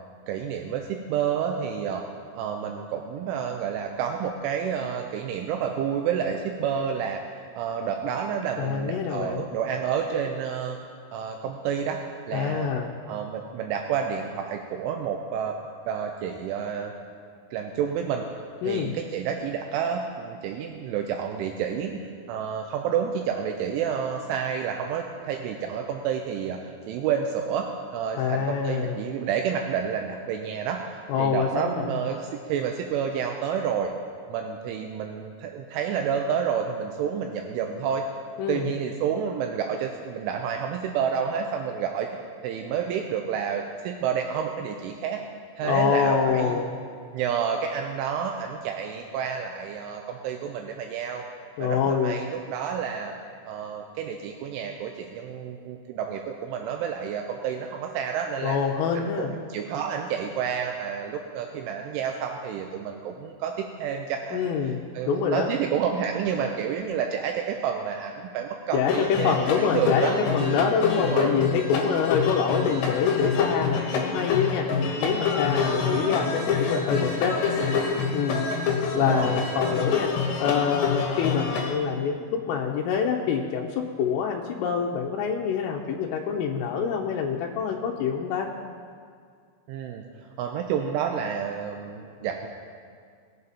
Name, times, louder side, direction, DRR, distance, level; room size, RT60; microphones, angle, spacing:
voice 1, 0.3-2.0 2.3-10.8 11.1-12.7 13.1-15.6 15.9-16.9 17.5-18.3 18.6-22.0 22.3-33.9 34.3-38.0 38.5-45.2 45.6-46.7 47.1-51.2 51.6-53.1 53.5-58.6 58.9-70.8 71.0-71.4 75.9-76.3 78.9-79.8 89.7-92.5, right 7 dB, 85° right, 3 dB, 3.0 m, -29 dB
voice 2, 8.6-9.4 12.3-12.9 18.6-18.9 28.2-29.0 31.1-32.0 38.4-38.7 45.6-46.8 51.6-52.2 58.4-59.3 64.3-64.8 65.1-65.5 68.7-77.4 78.1-78.4 79.0-80.1 80.4-88.5, left 7 dB, 85° left, -1 dB, 3.3 m, -26 dB
sound 1, 68.9-81.7, left 5 dB, 70° left, 3.3 m, -26 dB
19.0 x 7.9 x 4.1 m, 2.1 s
omnidirectional pair, 5.7 m